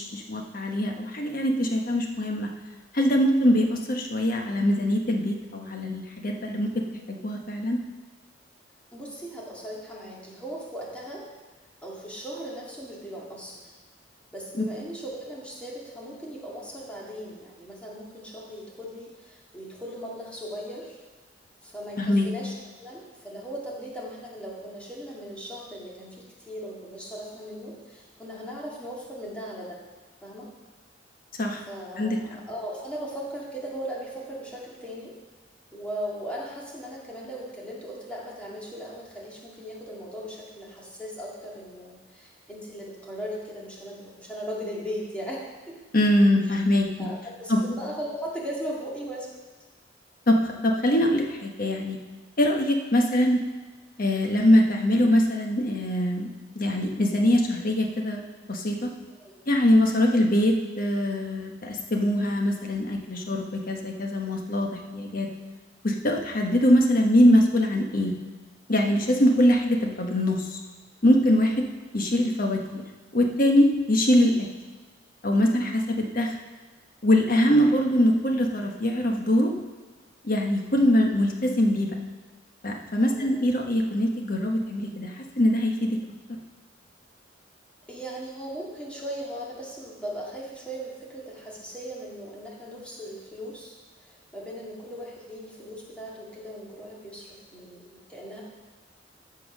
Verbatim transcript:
مش موافقة عليها أو حاجة يعني أنتِ شايفاها مش مهمة، هل ده ممكن بيأثّر شوية على ميزانية البيت أو على الحاجات بقى اللي ممكن تحتاجوها فعلًا؟ بُصّي هابقى صريحة معاكِ، هو في وقتها أو في الشهر نفسه مش بيبقى مأثّر، بس بما إن شغلنا مش ثابت فممكن يبقى مأثّر بعدين، يعني مثلًا ممكن شهر يدخل لي ويدخل له مبلغ صغير فما فاهماكِ. يكفّيناش مثلًا، فاللي هو طَب ليه؟ طَب ما إحنا لو كنا شِلنا من الشهر اللي كان فيه كتير وما كناش صرفنا منه، كنا هنعرف نوفّر من ده على ده، فاهمة؟ ف صح، عندِك حق. آه، فأنا بافكّر كده، هو لأ بيفكّر بشكل تاني، و وأنا حاسة إن أنا كمان لو اتكلمت وقُلت لأ ما تعملش لأ ما تخلّيش، ممكن ياخد الموضوع بشكل حساس أكتر، إنه أنتِ اللي بتقرري كده مش أنا مش أنا راجل البيت يعني. إمم، فاهماكِ. طب فهاسكت بقى، هاحط جزمة في بُقّي واسكت. طب خ طب خلّيني أقول لِك حاجة يعني، إيه رأيِك مثلًا آآ لمّا تعملوا مثلًا آآ يعني ميزانية شهرية كده بسيطة، يعني مصاريف البيت آآ تقسّموها مثلًا أكل، شُرب، كذا، كذا، مواصلات، احتياجات، وتبدأوا تحددوا مثلًا مين مسؤول عن إيه، يعني مش لازم كل حاجة تبقى بالنُص، ممكن واحد يشيل الفواتير والتاني يشيل الأكل، أو مثلًا حسب الدخل، والأهم برضه إن كل طرف يعرف دوره، يعني يكون م ملتزم بيه بقى. ف فمثلًا إيه رأيِك إن أنتِ تجرّبي تعملي كده، حاسة إن ده هيفيدِك أكتر؟ يعني هو ممكن شوية، هو أنا بس بابقى خايفة شوية من فكرة الحساسية، من إنه إن إحنا نفصل الفلوس ما بين إن كل واحد ليه الفلوس بتاعته وكده، وإن كل واحد بيصرف من كأنها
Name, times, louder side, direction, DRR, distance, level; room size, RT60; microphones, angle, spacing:
voice 1, 0.0-2.5 2.9-7.8 14.6-14.7 22.0-22.3 31.4-31.6 32.0-32.2 45.9-47.1 47.5-47.7 50.3-52.0 52.4-53.4 54.0-56.3 56.5-58.2 58.5-58.9 59.5-65.3 65.8-68.1 68.7-70.6 71.0-71.6 71.9-72.8 73.1-74.3 75.2-76.3 77.0-79.5 80.2-81.9 82.6-86.0, left 1 dB, 50° left, 2 dB, 1.2 m, -23 dB
voice 2, 8.9-11.2 11.8-13.7 14.3-21.0 21.6-29.8 30.2-30.5 31.7-35.1 35.7-45.8 47.0-49.3 59.2-59.5 83.0-83.5 87.9-98.4, equal, 5° left, -5 dB, 2.1 m, -38 dB
13.5 x 4.7 x 6.1 m, 1.3 s
head